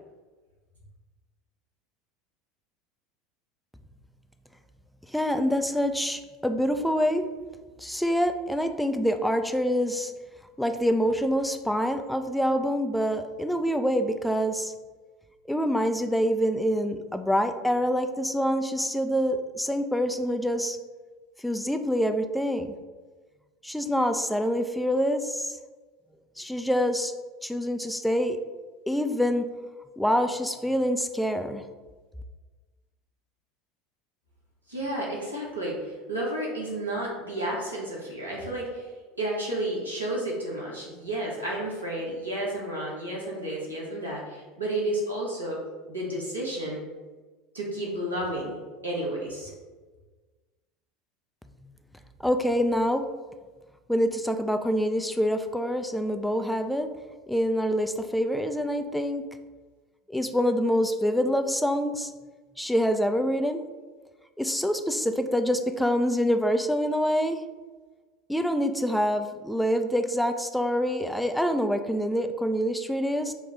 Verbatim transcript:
Yeah, and that's such a beautiful way to see it. And I think The Archer is like the emotional spine of the album, but in a weird way because it reminds you that even in a bright era like this one, she's still the same person who just feels deeply everything. She's not suddenly fearless, she's just choosing to stay even while she's feeling scared. Okay, now we need to talk about Cornelia Street, of course, and we both have it in our list of favorites, and I think it's one of the most vivid love songs she has ever written. It's so specific that just becomes universal in a way. You don't need to have lived the exact story. I, I don't know where Cornelia, Cornelia Street is,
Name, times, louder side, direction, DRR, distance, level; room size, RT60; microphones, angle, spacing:
voice 1, 5.1-7.3 7.8-10.1 10.6-14.7 15.5-20.8 21.4-22.7 23.6-25.6 26.4-27.1 27.4-28.4 28.9-29.5 30.0-31.6 52.2-53.0 53.9-56.9 57.3-59.2 60.1-62.1 62.6-63.6 64.4-67.4 68.3-73.3, equal, 5° left, 7 dB, 0.4 m, -26 dB
voice 2, 34.7-38.9 39.1-45.6 45.9-46.8 47.5-48.6 48.8-49.5, right 1 dB, 90° right, -4 dB, 1.1 m, -31 dB
5.8 x 2.2 x 3.6 m, 1.3 s
figure-of-eight pair, 75°, 0 cm